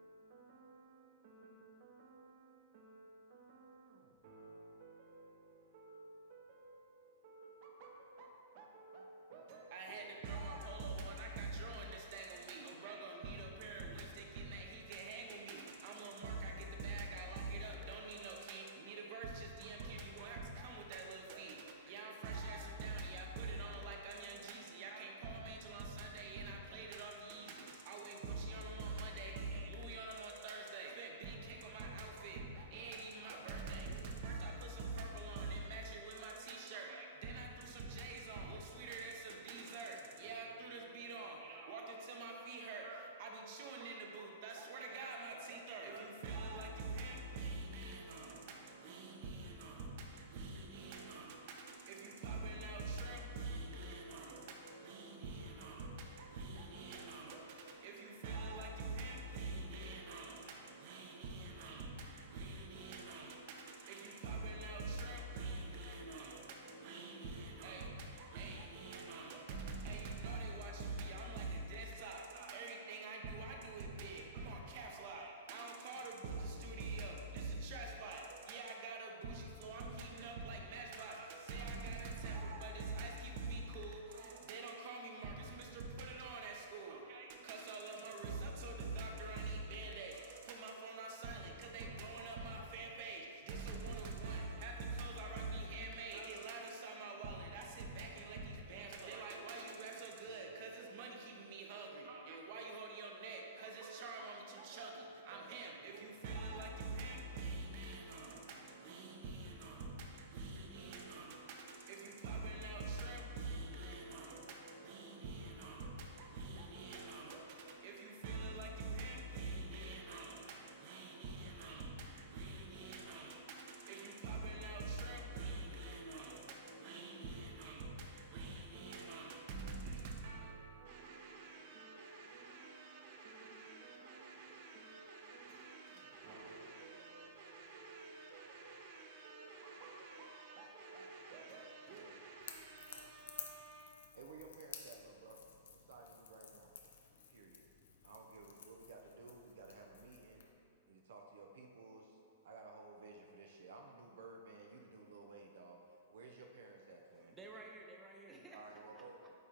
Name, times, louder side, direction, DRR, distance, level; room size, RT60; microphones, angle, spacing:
voice 1, 0.0-144.0, right 3 dB, 55° right, 1 dB, 0.8 m, -46 dB
Crackle / Crack, 142.4-150.5, left 6 dB, 70° left, 0.6 m, -54 dB
voice 2, 144.1-145.4 145.7-146.7 147.3-147.6 148.0-150.5 150.9-157.4 158.5-159.2, right 3 dB, 70° right, 1 dB, 0.5 m, -55 dB
voice 3, 157.2-159.3, right 2 dB, 20° right, 1 dB, 0.5 m, -55 dB
8.8 x 3.6 x 2.9 m, 2.5 s
hypercardioid pair, 120°, 0 cm